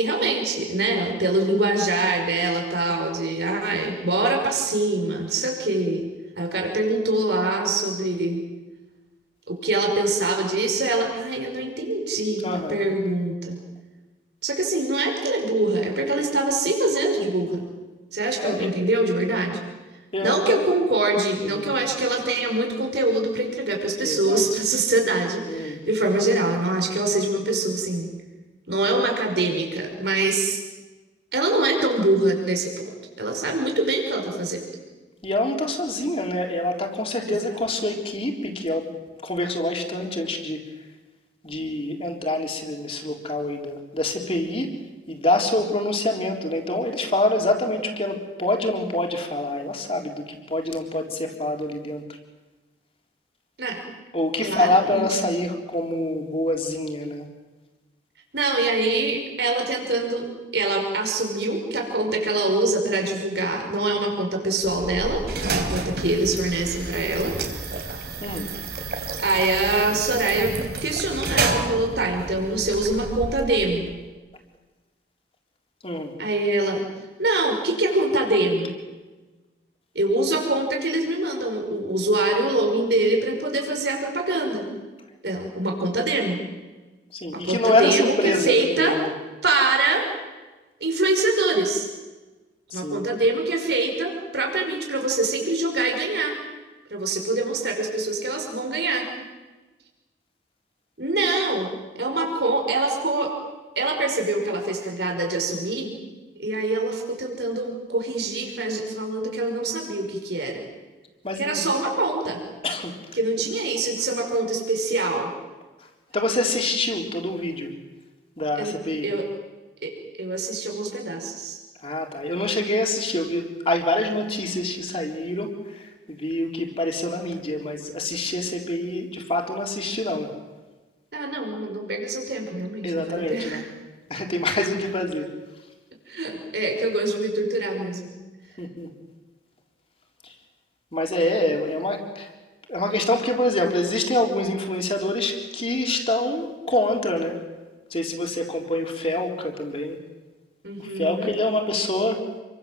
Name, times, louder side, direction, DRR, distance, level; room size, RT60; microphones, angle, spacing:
voice 1, 0.0-6.1 6.4-8.4 9.5-13.6 14.4-17.6 18.1-19.6 20.2-28.1 28.7-30.6 31.3-34.6 37.3-37.4 53.6-53.8 54.4-55.3 58.3-60.3 60.5-67.4 69.2-70.5 70.8-73.9 76.2-76.8 77.2-78.8 79.9-84.7 85.2-86.4 87.3-89.0 89.4-90.1 90.8-91.9 92.7-96.4 96.9-99.1 101.0-103.3 103.8-105.9 106.4-110.7 111.4-112.4 113.1-115.3 118.6-118.7 119.0-119.3 119.8-119.9 120.2-121.6 131.1-133.6 136.1-138.1 150.6-151.3, right 2 dB, 75° right, 2 dB, 5.6 m, -24 dB
voice 2, 12.4-12.8 18.4-18.7 20.1-20.6 21.4-21.7 24.0-24.4 25.5-25.8 35.2-38.9 39.2-40.6 41.4-44.7 45.1-52.0 54.1-57.3 68.2-68.5 75.8-76.1 87.1-89.1 92.7-93.0 111.2-111.6 112.6-112.9 116.1-117.7 118.4-119.1 121.8-130.3 132.8-133.6 134.1-135.3 138.6-138.9 140.2-140.3 140.9-142.3 142.7-147.4 147.9-150.0 150.8-152.2, left 1 dB, 35° left, 3 dB, 3.9 m, -26 dB
sound 1, 64.6-73.9, right 3 dB, 60° right, 3.7 m, -30 dB
29.0 x 24.0 x 7.8 m, 1.2 s
head